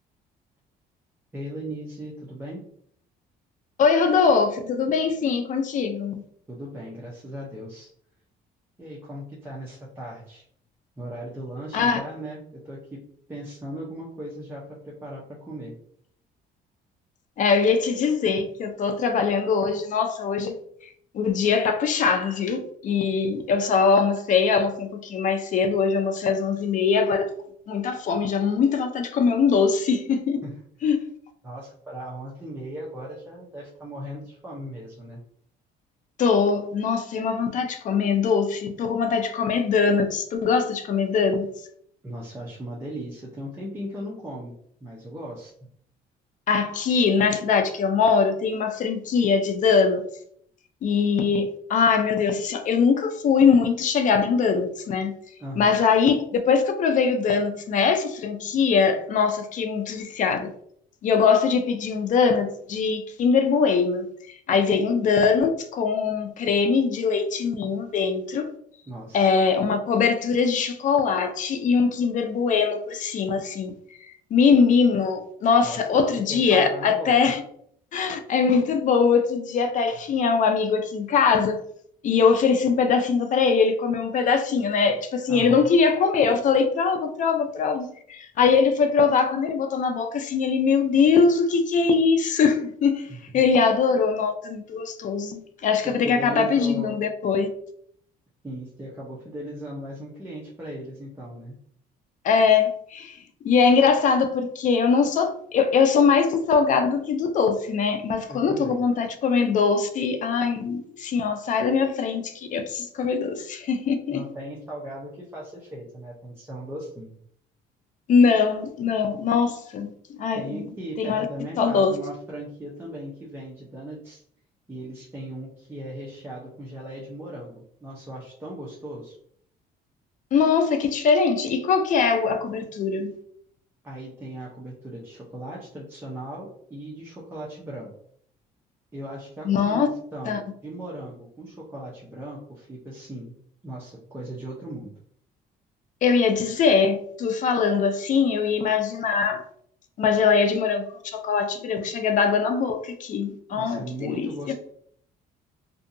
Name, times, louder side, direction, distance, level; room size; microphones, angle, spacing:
voice 1, 1.3-2.6 6.5-7.9 8.8-10.4 11.0-13.0 13.3-15.7 30.4-30.5 31.4-35.2 42.0-44.5 44.8-45.5 55.4-55.7 68.9-69.3 75.6-76.0 76.3-77.3 85.3-85.7 93.1-93.2 95.8-97.0 98.4-101.6 108.3-108.8 114.1-117.2 120.3-124.2 124.7-129.1 133.8-137.9 138.9-143.3 143.6-144.9 153.5-154.5, right 1 dB, 15° right, 0.6 m, -37 dB
voice 2, 3.8-6.2 11.7-12.0 17.4-20.6 21.1-27.3 27.7-30.4 30.8-31.0 36.2-41.5 46.5-50.0 50.8-55.1 55.6-60.5 61.0-68.5 69.1-73.7 74.0-77.4 77.9-81.6 82.0-93.1 93.3-97.5 102.2-103.2 103.4-114.2 118.1-120.7 121.0-121.3 121.6-122.0 130.3-133.1 139.4-139.9 140.3-140.4 146.0-149.4 150.0-154.5, left 5 dB, 50° left, 0.5 m, -22 dB
2.6 x 2.3 x 2.6 m
cardioid pair, 110°, 17 cm